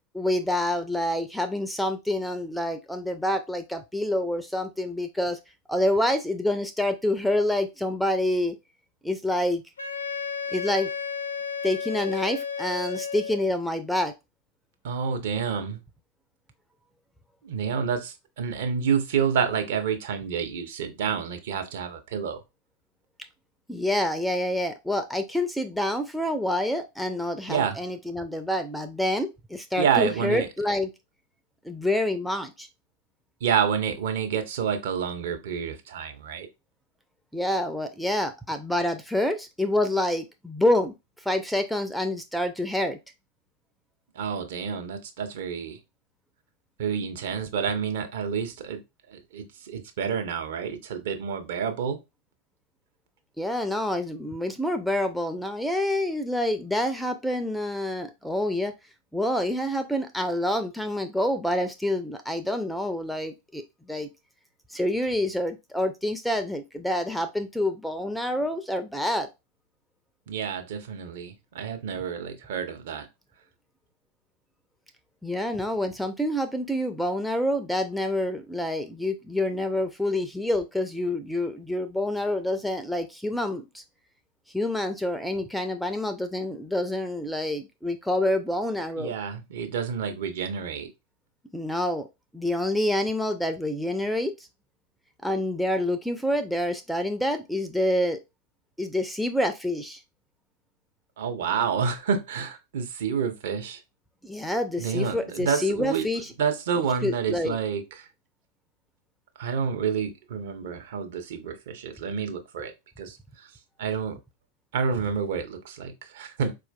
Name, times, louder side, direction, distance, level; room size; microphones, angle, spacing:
voice 1, 0.1-5.4 5.7-8.6 9.0-9.6 10.5-10.9 11.6-14.1 23.7-30.9 31.6-32.7 37.3-40.9 41.3-43.0 53.4-58.7 59.1-63.6 63.9-64.1 64.7-69.3 75.2-83.8 84.5-89.1 91.5-92.1 92.3-94.3 95.2-98.2 98.8-100.0 104.2-106.3 107.0-107.6, left 1 dB, ahead, 0.3 m, -27 dB
Wind instrument woodwind instrument, 9.8-13.5, left 6 dB, 75° left, 0.5 m, -33 dB
voice 2, 14.8-15.8 17.4-22.4 27.5-27.8 29.8-30.5 33.4-36.5 44.2-45.8 46.8-48.8 49.1-52.0 70.3-73.1 89.0-90.9 101.2-103.8 104.8-106.0 106.4-107.8 109.4-112.7 113.0-113.2 113.8-114.2 114.7-116.5, right 7 dB, 55° right, 0.6 m, -28 dB
4.3 x 2.4 x 2.2 m
figure-of-eight pair, 90°, 0 cm